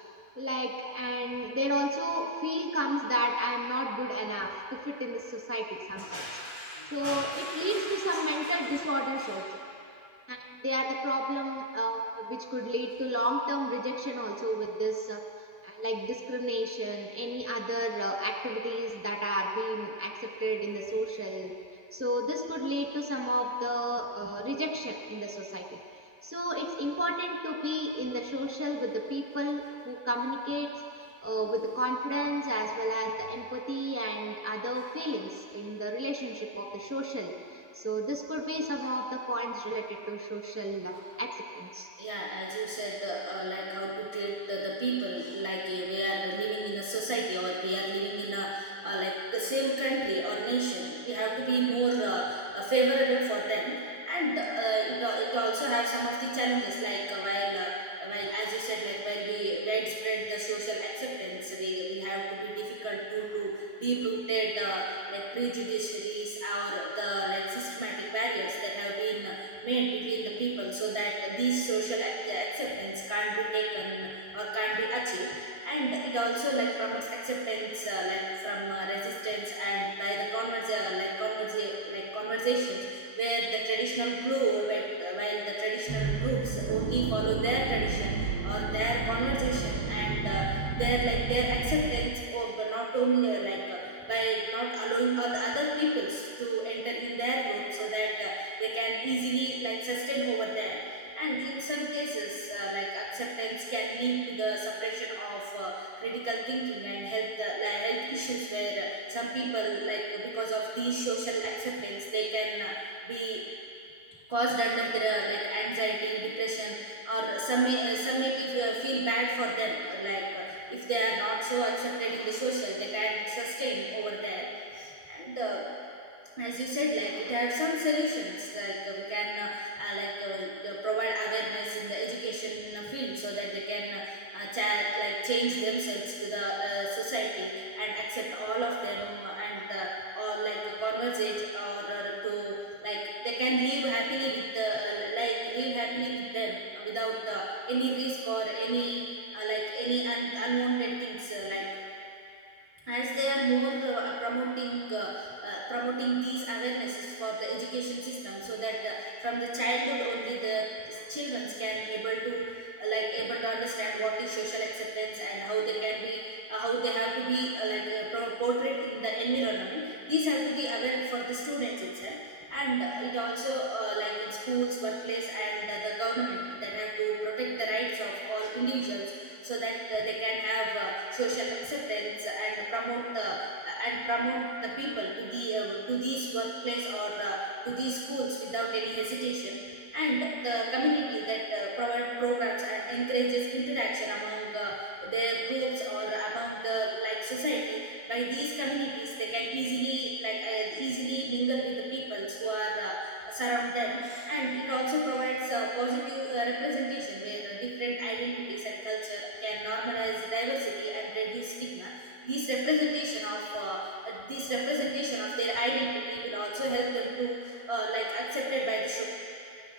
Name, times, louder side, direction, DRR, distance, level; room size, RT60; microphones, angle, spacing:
voice 1, 0.3-6.2 6.9-9.4 10.3-15.2 15.6-20.1 20.4-21.5 21.9-25.7 26.2-30.7 31.2-37.3 37.7-41.9, equal, 10° right, 0 dB, 0.9 m, -32 dB
voice 2, 6.0-8.8 9.2-9.3 42.0-57.7 58.0-113.4 114.3-125.6 126.4-149.0 149.3-151.7 152.9-219.0, right 2 dB, 35° right, -6 dB, 1.5 m, -31 dB
Accelerating revving vroom, 85.9-92.1, right 5 dB, 75° right, 1.5 m, -32 dB
29.0 x 16.5 x 2.4 m, 2.7 s
omnidirectional pair, 1.8 m